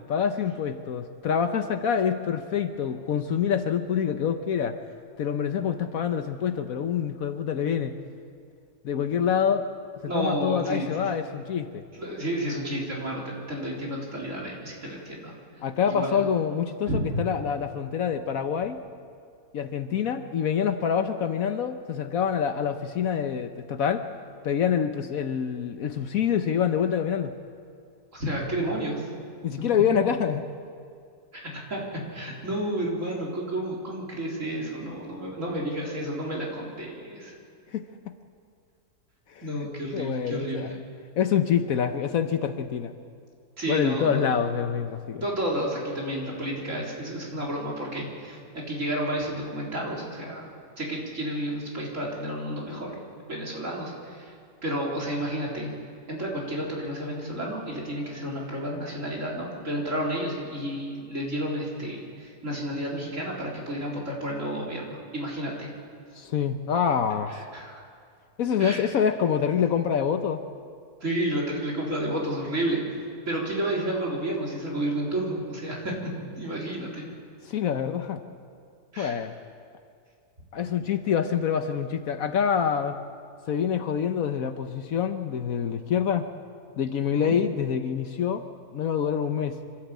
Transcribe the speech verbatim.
pagás impuestos, trabajás acá, es perfecto, consumí la salud pública que vos quieras, te lo mereces porque estás pagando los impuestos, pero un hijo de puta que viene de cualquier lado, se no, toma todo acá sí, y se sí. va, es un chiste. Sí, sí, es un chiste, hermano, te, te lo entiendo en totalidad, eh, sí te lo entiendo. Acá pasó algo muy chistoso, que está la, la, la frontera de Paraguay y Argentina, y venían los paraguayos caminando, se acercaban a la, a la oficina de, de estatal, pedían el, el, el subsidio y se iban de vuelta caminando. O sea, ¿qué demonios? Ni siquiera vivían acá. No, hermano, ¿cómo, cómo crees eso? No, no, no me digas eso, no me la contés. No, qué horrible, bueno, qué horrible. Es un chiste, la, es un chiste argentina. Sí, bueno, no, en todos lados. En todos lados, aquí también la política es, es, es una broma porque aquí llegaron varios indocumentados, o sea, sé que quieren vivir en nuestro país para tener un mundo mejor, venezolanos, pero, o sea, imagínate, entra cualquier otro que no sea venezolano y le tienen que hacer una prueba de nacionalidad, ¿no? Pero entraron ellos y les dieron este, nacionalidad mexicana para que pudieran votar por el nuevo gobierno, imagínate. Sí, ah, eso es, eso es como terrible compra de votos. Sí, la terrible compra de votos, horrible. Pero ¿quién le va a decir algo al gobierno si es el gobierno en turno? O sea, imagínate. Sí, la verdad. Bueno, es un chiste y va, siempre va a ser un chiste. Acá se viene jodiendo desde la oposición, desde la izquierda, de que Milei, desde que inició, no iba a durar un mes.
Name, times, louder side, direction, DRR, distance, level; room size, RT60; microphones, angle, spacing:
voice 1, 0.1-4.8 5.2-7.9 8.8-9.7 10.0-11.8 15.6-18.8 19.5-24.0 24.4-27.3 29.4-30.4 37.7-38.1 39.3-40.8 41.2-42.9 43.7-45.2 66.2-67.4 68.4-70.4 77.4-78.2 79.0-79.3 80.5-83.0 83.5-86.3 86.8-88.4 88.7-89.6, left 7 dB, 65° left, 8 dB, 1.2 m, -26 dB
voice 2, 10.1-11.1 11.9-15.3 15.9-16.2 16.9-17.0 28.1-29.0 31.3-31.8 32.1-37.3 39.4-40.6 43.6-44.3 45.2-48.4 48.7-50.5 50.8-53.0 53.3-54.3 54.6-55.7 56.1-65.7 67.5-67.8 68.6-68.8 71.0-72.8 73.3-76.0 76.4-77.0 78.9-79.1 87.1-87.4, right 1 dB, 55° right, -3 dB, 4.2 m, -31 dB
26.0 x 13.0 x 8.3 m, 2.3 s
omnidirectional pair, 1.6 m